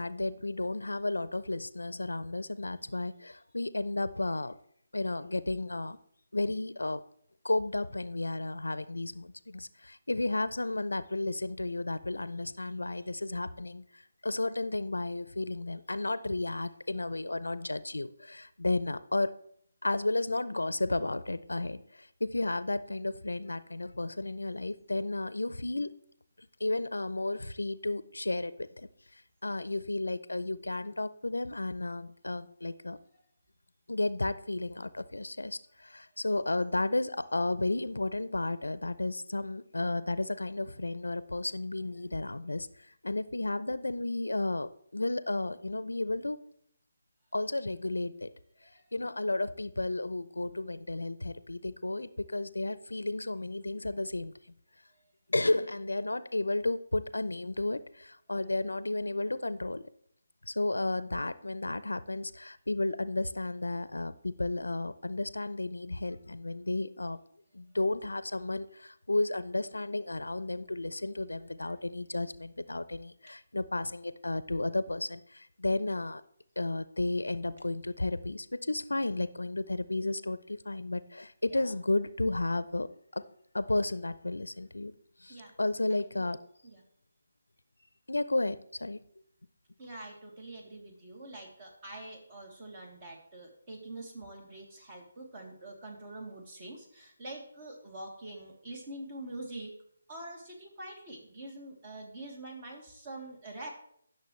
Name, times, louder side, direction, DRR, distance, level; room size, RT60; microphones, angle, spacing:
voice 1, 0.0-4.6 4.9-6.0 6.3-7.0 7.4-19.3 19.8-25.9 26.4-28.9 29.4-33.0 33.9-42.7 43.0-46.4 47.3-48.3 48.9-54.3 55.3-59.8 60.4-67.2 67.5-76.2 76.6-83.2 83.5-84.9 85.2-86.4 88.1-89.0, left 2 dB, 85° left, 15 dB, 0.6 m, -33 dB
voice 2, 81.4-81.7 85.3-85.5 85.9-86.2 86.6-86.8 89.8-99.8 100.1-103.7, right 2 dB, 35° right, -1 dB, 2.9 m, -45 dB
19.5 x 6.5 x 3.2 m, 0.68 s
figure-of-eight pair, 155°, 0 cm